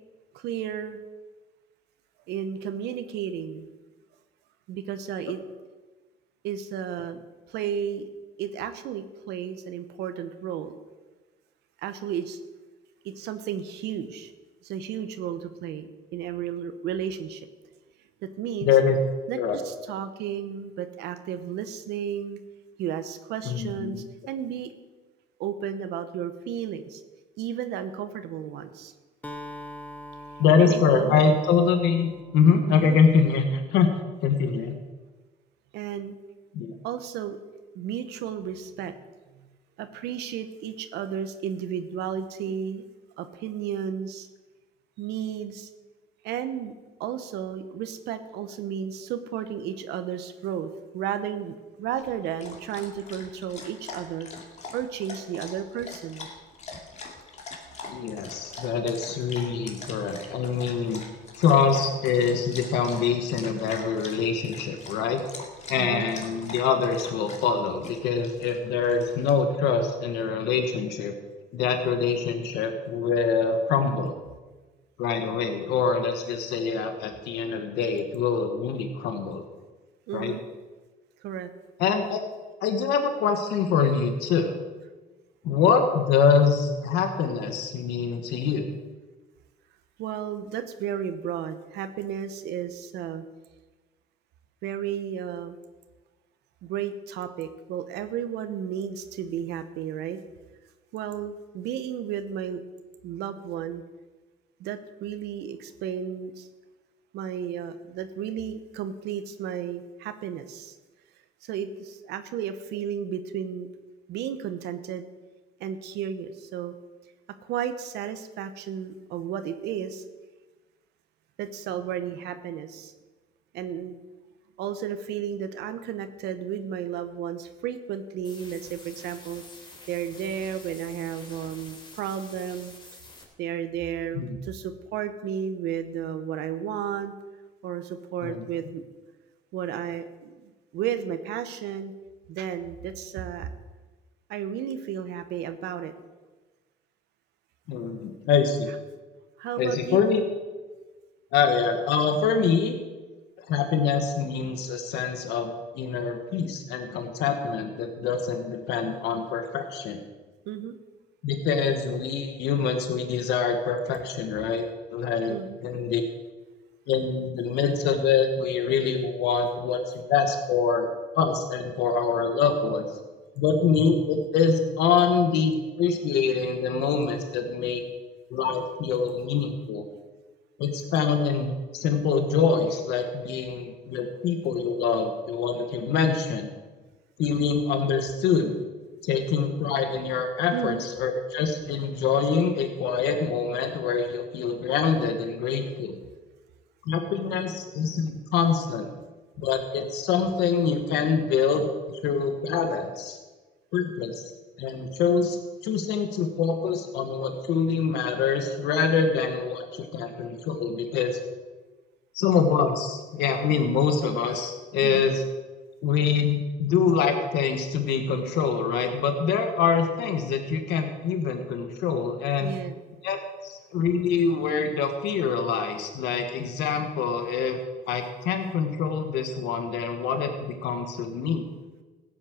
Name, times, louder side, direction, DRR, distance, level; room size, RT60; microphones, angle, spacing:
voice 1, 0.3-1.0 2.3-3.7 4.7-5.4 6.4-8.1 8.4-10.7 11.8-12.4 13.0-14.3 14.6-17.4 18.2-18.7 19.3-22.4 22.8-24.7 25.4-27.0 27.4-28.9 30.6-31.2 32.7-33.0 35.7-36.1 36.8-37.4 37.7-38.9 39.8-42.8 43.2-44.3 45.0-45.7 46.2-46.7 47.0-54.3 54.7-56.3 65.8-66.1 80.1-80.4 81.2-81.5 90.0-93.2 94.6-95.6 96.6-100.2 100.9-102.6 103.0-103.8 104.6-106.5 107.1-110.7 111.4-113.7 114.1-115.0 115.6-116.7 117.5-120.0 121.4-122.9 123.5-124.0 124.6-129.4 129.9-132.7 133.4-137.1 137.6-138.8 139.5-141.9 142.3-143.5 144.3-145.9 149.4-150.0 160.5-160.8 165.3-165.6 190.5-190.8 214.8-215.1 222.4-222.8, right 9 dB, 80° right, 10 dB, 1.0 m, -33 dB
voice 2, 18.6-19.0 19.3-19.6 23.4-24.1 30.4-33.9 34.2-34.8 36.5-36.7 57.9-61.0 61.4-65.2 65.7-71.1 71.5-74.1 75.0-79.4 80.1-80.3 81.8-82.2 82.6-84.5 85.4-88.7 134.2-134.4 138.2-138.4 147.7-148.7 149.6-150.2 151.3-152.8 153.4-160.0 161.2-165.4 165.6-166.0 166.9-170.9 171.1-172.8 173.4-177.8 178.3-179.8 180.6-186.5 187.2-188.6 189.0-196.0 196.9-198.9 199.4-203.2 203.7-204.1 204.6-205.4 205.6-211.2 212.1-215.2 215.8-222.5 223.0-227.6 227.9-230.3 230.6-231.5, left 6 dB, 85° left, 7 dB, 1.4 m, -25 dB
Acoustic guitar, 29.2-33.1, left 1 dB, 10° left, 1.0 m, -43 dB
Dog, 51.9-69.3, left 4 dB, 40° left, 2.5 m, -43 dB
sound 1, 128.2-133.2, left 2 dB, 25° left, 3.1 m, -48 dB
15.5 x 8.6 x 6.4 m, 1.3 s
cardioid pair, 110°, 17 cm